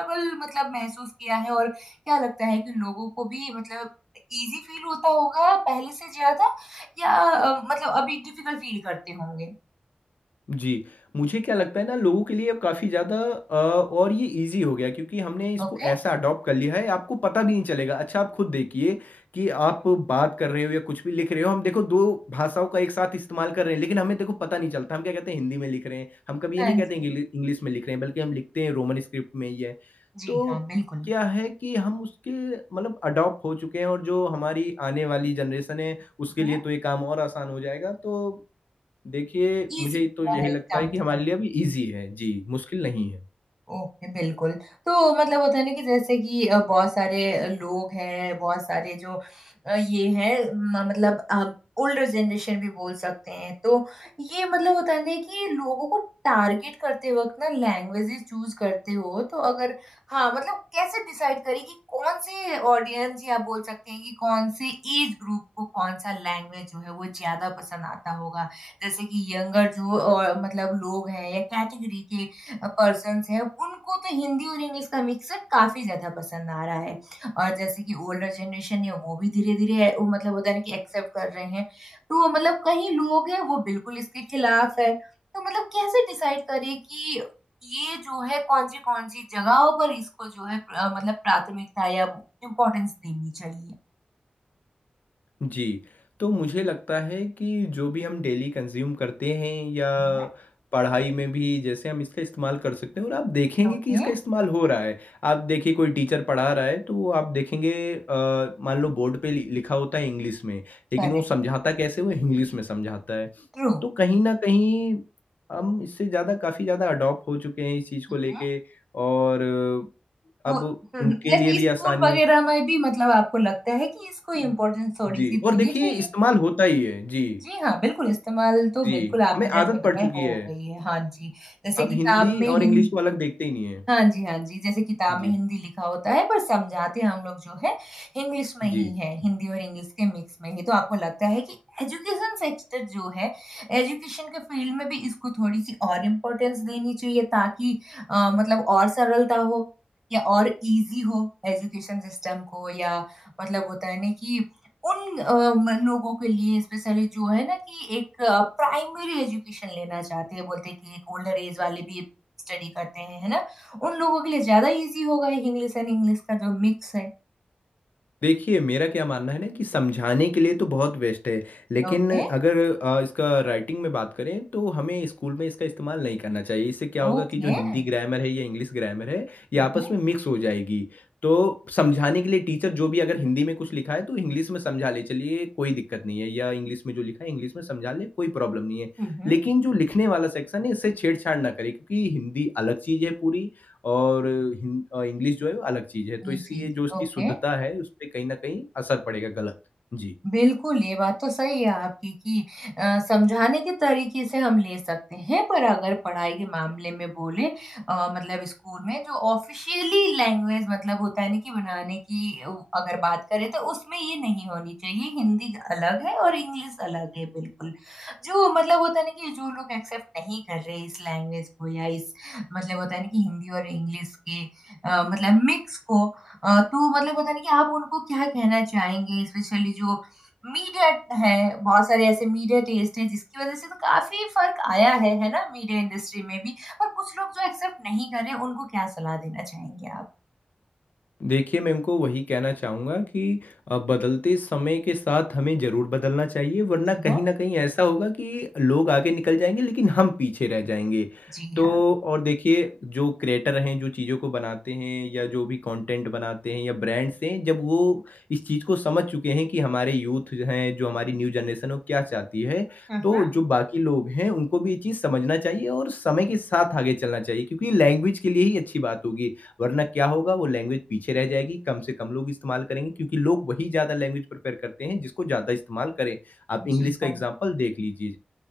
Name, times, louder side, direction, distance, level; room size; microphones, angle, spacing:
voice 1, 0.0-3.9 4.3-9.5 15.6-15.9 26.6-27.0 30.2-31.1 36.4-36.6 39.7-39.9 40.3-41.2 43.7-63.6 63.9-65.4 65.7-84.9 85.3-87.3 87.6-93.7 100.0-100.2 103.6-104.1 111.0-111.1 113.5-113.8 118.3-118.4 120.5-120.6 120.9-125.9 127.4-129.6 130.0-132.9 133.9-141.4 141.7-149.6 150.1-153.0 153.4-154.4 154.8-162.0 162.5-167.1 171.8-172.3 177.0-177.8 179.6-179.7 189.0-189.4 196.2-197.4 200.2-230.0 230.4-240.0 247.0-247.2 251.3-251.8 262.9-263.3 276.6-277.2, equal, 10° right, 0.6 m, -25 dB
voice 2, 10.5-10.8 11.1-29.7 30.3-30.6 31.1-38.4 39.0-43.2 95.4-95.8 96.2-100.5 100.7-113.3 113.8-115.0 115.5-118.6 118.9-119.9 120.4-122.2 124.4-124.5 125.1-127.4 128.8-130.5 131.8-133.8 135.1-135.3 138.6-138.9 168.2-188.9 189.2-193.5 193.8-199.5 199.9-200.1 241.2-276.2 276.5-278.2, left 3 dB, 75° left, 0.4 m, -25 dB
2.3 x 2.2 x 2.4 m
wide cardioid pair, 80°, 3 cm